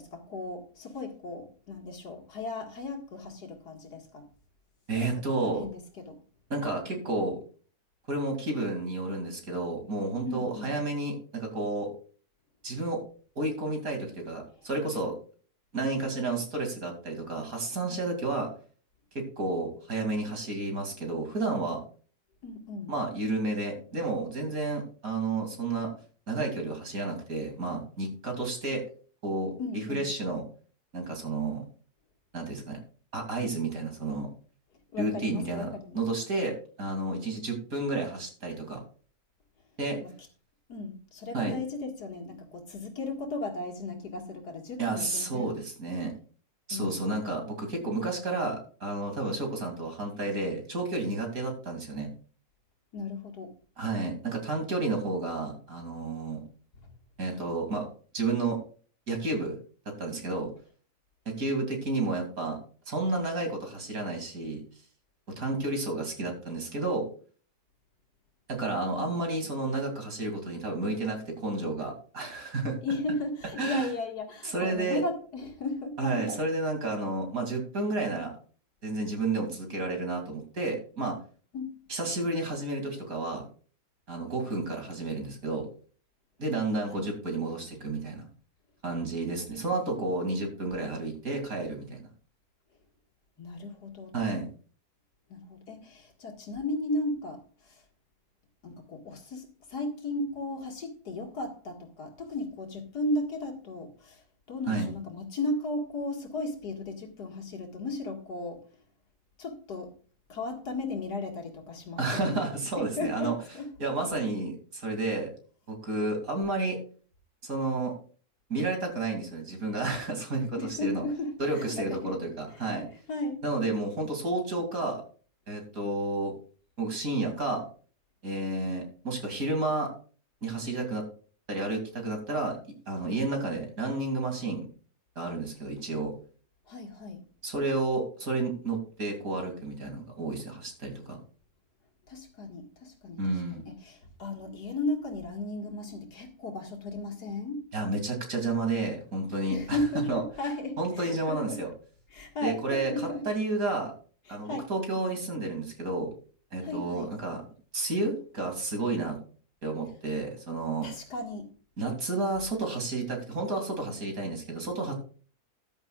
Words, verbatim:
こうすごいこうなんでしょう、速速く走る感じですか？えーっ大変でと、すけど。なんか結構、これも気分によるんですけど、もう本うん当早めに、なんかこう、自分を追い込みたい時というか、それこそ何かしらのストレスがあったりとか、発散したい時は結構早めに走りますけど、普段はうんうんまあ緩めで、でも全然、あの、そんな長い距離を走らなくて、まあ日課として、こうう、リフレッんシュの、なんかその、なんていうんですかね、あ、合図みたいな、その、うん。わルーティーンみたかります、いなのとわかります。して、あの、いちにちじゅっぷんぐらい走ったりとか。で、まあきうん、それが大はい。事ですよね。なんかこう続けることが大事な気がするから、10いや、分全然、そうですね。うそうそう、なんん、か僕結構昔から、あの、多分翔子さんとは反対で、長距離苦手だったんですよね。なるほど。はい。なんか短距離の方が、あのーえっと、まあ、自分の野球部だったんですけど、野球部的にもやっぱ、そんな長いこと走らないし、短距離走が好きだったんですけど、だから、あの、あんまりその長く走ることに多分向いてなくて根性が。いやいやいやいや、そあの、苦 れで、はい、それでなんかあの、まあ、じゅっぷんぐらいなら全然自分でも続けられるなと思って、まあ、うん、久しぶりに始めるときとかは、あの、ごふんから始めるんですけど、で、だんだんこうじゅっぷんに戻していくみたいな感じですね。その後こうにじゅっぷんぐらい歩いて帰るみたいな。なるほど。はい。なるほど。え、じゃあちなみになんか、なんかこうおすす、最近こう走ってよかったとか、特にこうじゅっぷんだけだと、どうなんでしょう、なんはい。か街中をこうすごいスピードでじゅっぷん走ると、むしろこう、ちょっと変わった目で見られたりとかしません？そうですね。あの、いや、まさにそれで、僕、あんまり、その、見られたくないんですよね。自分がそういうことしてるの。努力してるところというか。はい。はい。なので、もう本当早朝か、えっと、僕深夜か、えー、もしくは昼間に走りたくなったり歩きたくなったら、いあの、家の中でランニングマシーンがあるんですけど、一応。はいはい。それを、それに乗ってこう歩くみたいなのが多いですね。走ったりとか。確かに、確かに、う確かに。ん。え、あの、家の中にランニングマシンって結構場所取りません？いや、めちゃくちゃ邪魔で、本当に、あの、はい。本当に邪魔なんですよ。で、こはい。れ、買った理由が、あの、僕、はい。東京に住んでるんですけど、えっと、なんはいはい。か、梅雨がすごいなって思って、その、確かに。夏は外走りたくて、本当は外走りたいんですけど、外は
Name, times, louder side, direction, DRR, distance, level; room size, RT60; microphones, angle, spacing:
voice 1, 0.0-4.2 4.9-5.1 5.4-6.2 10.3-10.7 22.4-22.9 29.6-30.1 34.9-36.0 39.9-40.1 40.7-45.5 46.7-47.0 52.9-53.5 56.8-56.9 68.7-69.1 72.8-76.4 81.5-81.8 86.9-87.1 89.3-89.5 93.4-94.1 95.3-97.8 98.6-104.2 104.5-108.6 109.4-109.9 110.3-112.4 112.8-113.7 120.6-122.3 122.6-122.8 123.1-123.4 136.7-137.2 142.1-143.2 143.5-147.6 149.5-151.6 152.1-153.2 154.3-154.7 156.6-157.1 160.8-161.5, left 2 dB, 85° left, 1 dB, 2.5 m, -35 dB
voice 2, 4.9-5.6 6.5-7.4 8.1-11.9 12.6-13.0 13.4-15.1 15.7-18.5 19.1-21.8 22.9-25.9 26.3-28.8 29.2-30.4 30.9-31.6 32.3-32.8 33.1-34.3 35.0-35.7 35.9-38.8 39.8-40.0 41.3-41.6 44.8-46.1 46.7-52.1 53.8-56.4 57.2-57.9 58.1-58.6 59.1-59.5 59.9-60.5 61.3-62.6 62.9-64.6 65.3-67.1 68.5-72.8 73.6-73.9 74.4-75.0 76.0-78.3 78.8-81.2 81.9-83.4 84.1-85.7 86.4-88.3 88.8-92.0 94.1-94.5 104.7-104.9 112.0-113.4 113.8-115.3 115.7-116.8 117.4-117.9 118.5-121.0 121.4-122.9 123.4-125.0 125.5-126.3 126.8-127.6 128.2-129.9 130.4-131.0 131.5-134.7 135.2-136.1 137.4-141.2 143.2-143.6 147.7-149.8 150.1-150.2 150.8-151.7 152.4-153.9 154.3-156.1 156.5-157.4 157.7-159.2 159.6-160.9 161.8-164.9, right 2 dB, 60° right, 3 dB, 3.1 m, -31 dB
14.0 x 10.5 x 2.4 m, 0.41 s
omnidirectional pair, 1.7 m